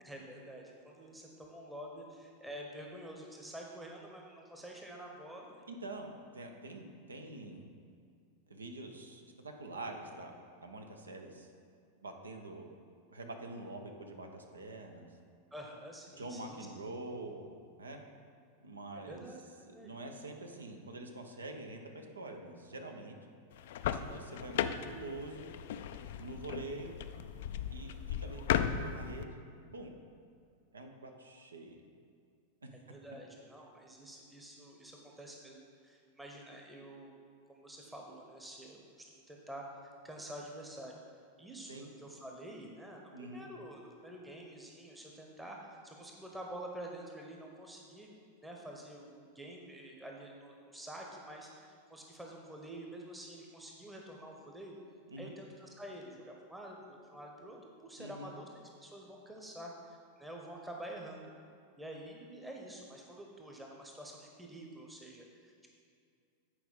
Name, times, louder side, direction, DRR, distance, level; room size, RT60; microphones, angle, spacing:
voice 1, 0.0-5.7 15.5-16.7 19.1-20.0 32.9-37.2 37.5-38.8 39.1-41.0 41.4-48.1 48.4-54.7 55.2-58.5 58.8-61.2 61.8-65.5, right 1 dB, 5° right, 0 dB, 1.0 m, -48 dB
voice 2, 5.7-7.7 8.5-10.3 10.6-11.5 12.0-12.7 13.1-15.1 16.2-17.5 17.8-18.0 18.6-19.3 19.7-23.2 23.9-25.5 26.2-27.0 27.7-29.3 29.7-29.9 30.7-31.8 32.6-32.7 41.7-41.9 43.1-43.4 55.1-55.3 58.0-58.3, right 2 dB, 75° right, 4 dB, 0.9 m, -45 dB
sound 1, 23.5-29.2, left 9 dB, 55° left, 0.3 m, -36 dB
8.7 x 4.8 x 5.2 m, 2.3 s
figure-of-eight pair, 90°, 0 cm